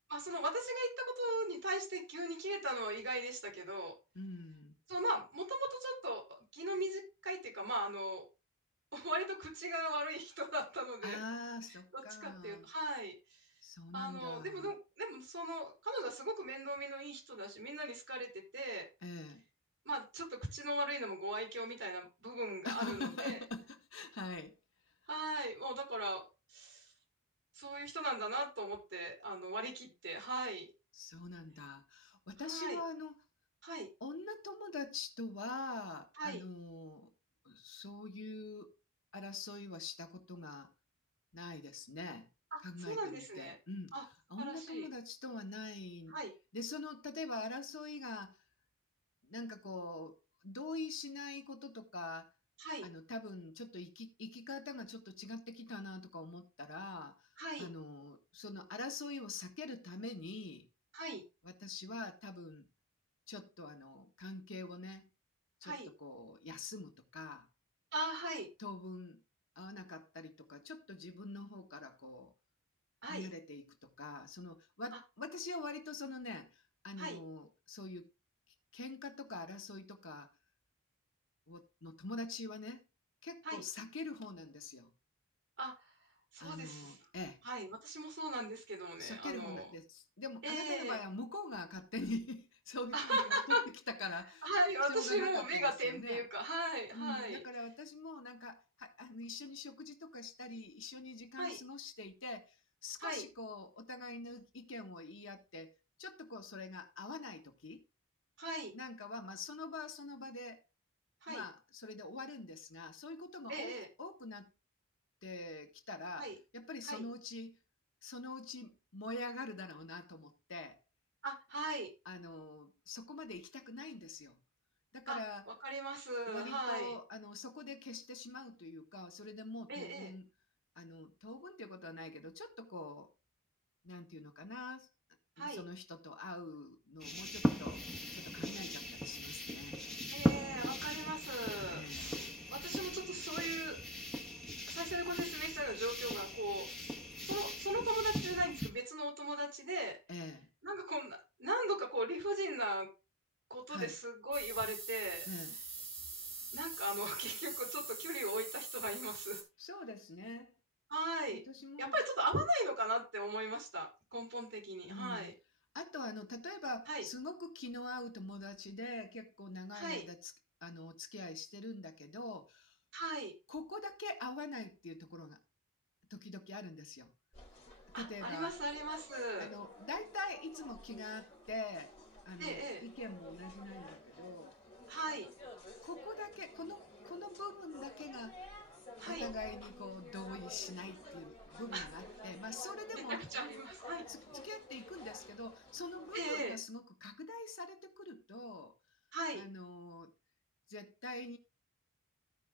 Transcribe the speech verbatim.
ま、その私が言ったことに対して急に切れたのは意外でしたけど、うん。そう、ま、もともとちょっと気の短いっていうか、ま、あの、割と口が悪い人だったので、ああ、そっどっちかっていうとか。はい。そうなんあの、でも、どだ。でもその、彼女はすごく面倒見のいい人だし、みんなに好かれてて、ええ。ま、ちょっと口の悪いのもご愛嬌みたいな部分があるので。はい。はい、もうだから、そういう人なんだなと思って、あの、割り切って、はい。そうなんだ。私はい。はあの、はい。女友達とは、あはい。の、そういう争いはしたことがないですね。考あ、そうえなんてみて。ですね。うん。あ、素晴ら女友しい。達とはない。はい。で、その例えば争いが、なんかこう、同意しないこととか、はい。あの、多分ちょっと生き生き方がちょっと違ってきたなとか思ったら、あはい。の、その争いを避けるために、はい。私は多分ちょっとあの、関係をね、ちょっとはい。こう休むとかああ、はい。当分会わなかったりとか、ちょっと自分の方からこう、はい。離れていくとか、その、わあ。私は割とそのね、あはい。の、そういう喧嘩とか争いとかをの友達はね、結構はい。避ける方なんですよ。あ、そうです。あのええ。はい、私もそうなんですけどもね、避ける方なんあのです。でもえあなたの場合はえ。向こうが勝手にそういう風に取ってきたから、はい、しょうが私なかったでも目がすよね。点っていうか、はいうん、はい。だから私もなんか、はあの、一緒に食事とかしたり、一緒に時間はい。過ごしていて、少しはい。こうお互いの意見を言い合って、ちょっとこうそれが合わない時はい。なんかは、ま、その場はその場で、はい。まあ、それで終わるんですが、そういうことが多くええええ。多くなってきたら、はい。やっぱりそのはい。うちそのうち燃え上がるだろうなと思ってあ、はい。あの、そこまで行きたくないんですよ。だかあ、ら、分かります。割はい。とあの、そこで消してしまうというか、それでもうええええ。当分、あの、当分っていうことはないけど、ちょっとこう、なんていうのかな、はい。その人と会うのをもうちょっとちょっと考えちゃったりしますね。ええ、分かります。ええ。私もちょっとそういう、最初にご説明したような状況がこう、そのその友達じゃないんですけど、別のお友達で、ええ。なんかこんな、何度かこう理不尽なことはい。ですごい言われて、ええ。なんかあの、結局ちょっと距離を置いた人がいます。そうですね。はい。私もやっぱりちょっと合わないのかなって思いました。根本的に、うん。はい。あとあの、例えばはい。すごく気の合う友達で、結構長いはい。間つあの、お付き合いしてるんだけど、はい。ここだけ合わないっていうところが時々あるんですよ。あ、ありま例えば、すあります。あの、大体いつも気が合って、あええの、意ええ。見も同じなんだけど、はい。ここだけ、このこの部分だけがおはい。互いにこう同意しないっていう部分があって、ま、それでめちゃくもちゃあります。はい。つ付き合っていくんですけど、その部分ええええ。がすごく拡大されてくると、あはい。の、絶対に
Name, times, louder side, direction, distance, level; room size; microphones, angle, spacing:
voice 1, 0.1-3.9 4.9-8.2 8.9-11.2 12.2-13.1 13.9-18.9 19.8-23.4 25.1-26.2 26.5-26.9 27.6-30.7 32.4-32.8 33.6-33.9 36.2-36.4 42.5-42.6 42.9-43.6 43.9-44.0 44.4-44.8 46.1-46.3 52.6-52.9 57.4-57.7 60.9-61.2 65.6-65.9 67.9-68.5 73.0-73.3 74.9-75.0 77.0-77.2 83.4-83.6 85.6-85.7 86.3-86.9 87.4-89.7 90.4-91.0 92.9-93.6 94.4-97.4 101.4-101.6 103.0-103.2 108.4-108.7 111.2-111.4 113.5-113.9 116.2-116.3 116.8-117.0 121.2-121.9 125.1-125.2 125.6-126.9 129.7-130.1 135.4-135.6 140.1-143.8 144.7-146.9 147.2-150.0 150.6-152.9 153.5-155.3 156.5-159.4 160.9-161.4 161.8-165.3 166.9-167.0 169.7-170.0 172.9-173.3 177.9-179.5 182.4-182.8 184.9-185.3 189.0-189.3 191.7-191.9 192.9-194.0 196.1-196.5 199.1-199.4, right 1 dB, 55° right, 4.4 m, -38 dB
voice 2, 4.1-4.8 11.0-12.7 13.6-14.7 19.0-19.4 22.6-24.6 30.9-33.2 34.0-37.1 37.4-38.7 39.1-40.7 41.3-42.3 42.6-46.2 46.5-48.4 49.2-50.1 50.4-52.3 52.8-57.2 57.6-60.7 61.4-62.7 63.3-65.1 65.6-67.5 68.6-69.2 69.5-72.3 73.1-78.1 78.7-80.3 81.5-82.8 83.2-84.9 86.4-87.4 88.9-93.5 93.9-94.5 94.9-96.2 96.9-102.6 102.8-107.8 108.7-110.6 111.3-114.5 115.2-117.6 118.0-120.8 122.0-124.4 124.9-125.5 126.3-130.3 130.7-133.1 133.8-134.9 135.4-137.8 138.1-139.8 141.7-142.3 150.1-150.5 153.7-153.9 155.3-155.6 159.6-160.5 161.3-162.0 164.8-165.3 165.7-170.3 170.6-172.7 173.5-175.4 176.1-177.1 178.0-178.5 179.4-182.0 182.2-184.5 185.8-188.4 189.0-193.2 194.1-198.7 199.3-200.1 200.7-201.4, left 2 dB, 70° left, 1.7 m, -45 dB
sound 1, 137.0-148.7, equal, ahead, 1.3 m, -40 dB
sound 2, 154.3-159.4, right 4 dB, 25° right, 5.1 m, -44 dB
sound 3, 177.3-196.6, left 1 dB, 35° left, 3.7 m, -53 dB
15.0 x 5.6 x 3.7 m
head